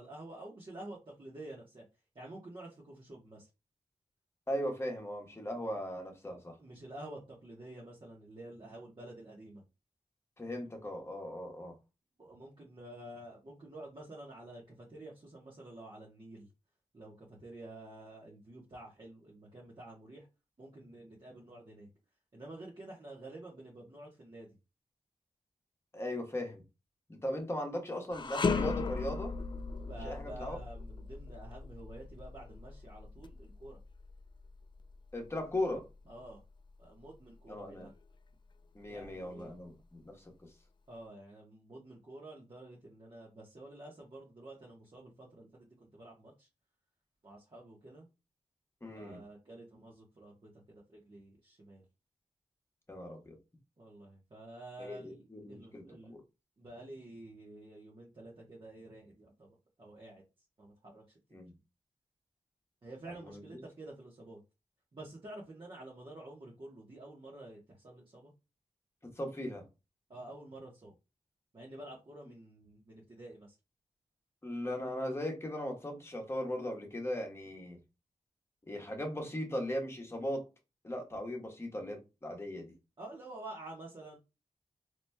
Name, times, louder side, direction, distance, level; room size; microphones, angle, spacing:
voice 1, 0.0-1.8 2.1-3.5 6.6-9.6 12.2-16.5 16.9-20.3 20.6-21.9 22.3-24.5 29.8-33.8 36.1-36.4 36.8-37.9 38.8-39.5 40.9-45.7 45.9-46.5 47.2-48.1 48.9-51.8 53.8-56.2 56.6-59.5 59.8-60.2 60.6-61.0 61.3-61.5 62.8-64.4 64.9-68.3 70.1-70.9 71.5-73.5 83.0-84.2, right 1 dB, 40° right, 1.2 m, -49 dB
voice 2, 4.5-6.6 10.4-11.7 25.9-26.6 27.1-29.3 30.0-30.6 35.1-35.9 37.5-37.9 38.7-40.3 48.8-49.2 52.9-53.4 54.8-56.2 61.3-61.5 63.2-63.4 69.2-69.6 74.4-77.8 78.7-80.5 80.8-82.7, left 1 dB, 20° left, 1.1 m, -38 dB
sound 1, 28.1-37.4 37.8-38.0 38.8-39.7, left 4 dB, 40° left, 0.3 m, -38 dB
4.0 x 3.1 x 2.2 m
cardioid pair, 65°, 12 cm